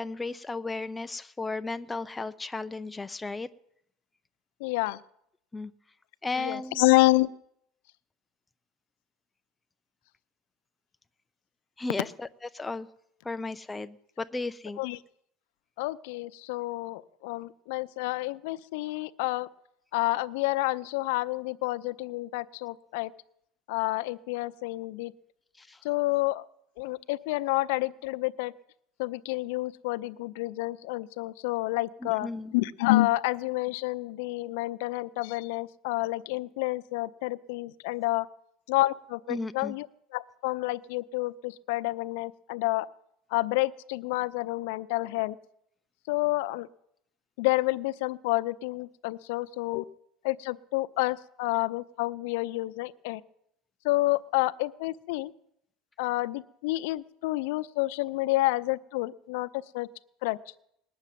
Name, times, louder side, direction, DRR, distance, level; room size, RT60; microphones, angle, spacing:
voice 1, 0.0-3.5 5.5-5.7 6.2-6.8 11.8-12.3 12.5-12.9 13.2-14.8 25.6-25.8 32.0-32.5 39.3-39.8, left 3 dB, 10° left, 11 dB, 0.6 m, -34 dB
voice 2, 4.6-5.0 6.4-7.3 14.8-15.0 15.8-19.5 19.9-23.1 23.7-25.1 25.8-26.4 26.8-28.5 29.0-38.3 38.7-39.9 40.1-42.9 43.3-45.4 46.1-46.7 47.4-49.8 50.2-53.2 53.8-55.3 56.0-59.9 60.2-60.4, left 20 dB, 80° left, 15 dB, 0.6 m, -29 dB
20.0 x 7.1 x 9.2 m, 0.75 s
supercardioid pair, 135°, 0 cm